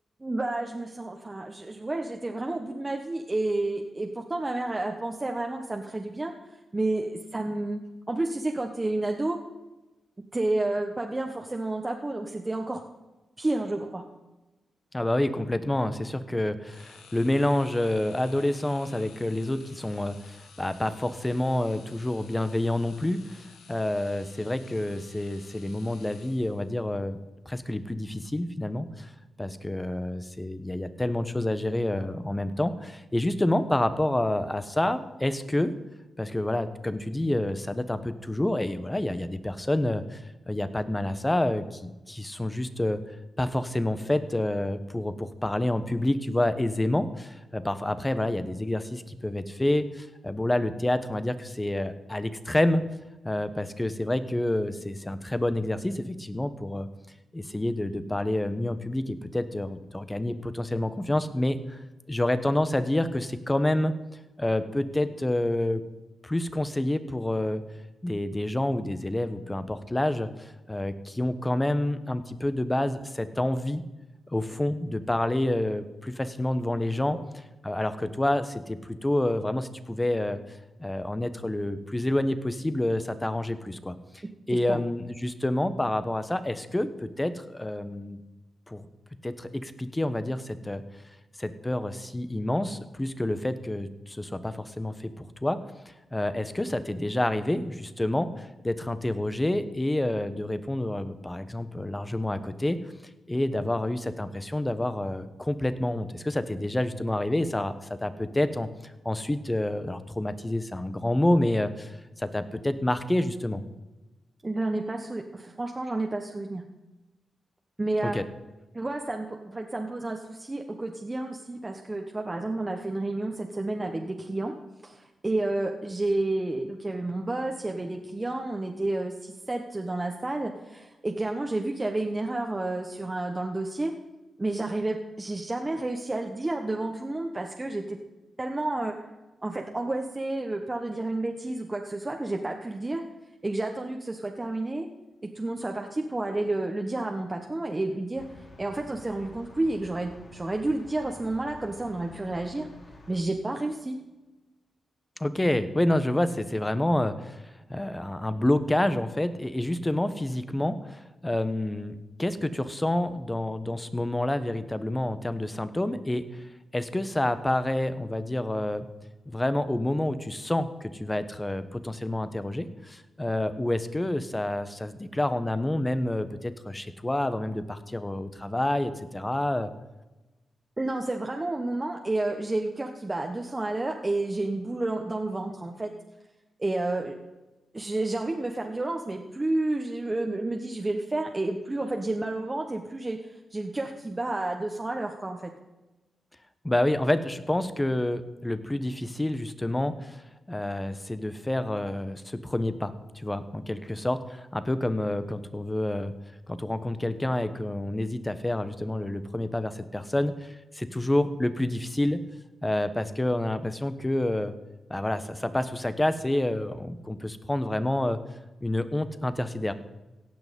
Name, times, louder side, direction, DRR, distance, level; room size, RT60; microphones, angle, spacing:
voice 1, 0.2-6.3 6.7-9.4 10.3-12.8 13.4-14.0 84.7-84.8 114.4-116.7 117.8-118.2 118.7-124.5 124.8-133.9 134.4-138.0 138.4-139.1 139.4-143.0 143.4-144.9 145.2-148.3 148.6-152.7 153.1-154.0 180.8-185.9 186.6-187.2 187.7-195.5, right 2 dB, 30° right, 2 dB, 1.2 m, -30 dB
voice 2, 14.9-27.2 27.5-29.1 29.4-35.7 36.2-43.0 43.4-52.8 53.2-56.9 57.3-61.8 62.1-63.9 64.4-65.8 66.2-67.6 68.0-73.8 74.3-77.2 77.6-84.2 84.5-88.2 88.7-88.9 89.2-90.8 91.4-95.6 96.1-102.8 103.3-108.7 109.0-113.6 118.1-118.2 155.2-157.4 157.7-166.4 166.7-168.9 169.3-179.7 196.6-200.2 200.5-206.1 206.5-212.2 212.6-214.5 214.9-218.2 218.6-219.7, left 1 dB, 20° left, 12 dB, 1.1 m, -28 dB
sound 1, 16.6-26.8, left 6 dB, 90° left, 1.2 m, -53 dB
sound 2, 148.1-153.2, left 2 dB, 50° left, 3.0 m, -50 dB
17.0 x 6.2 x 5.3 m, 1.1 s
supercardioid pair, 45°, 0 cm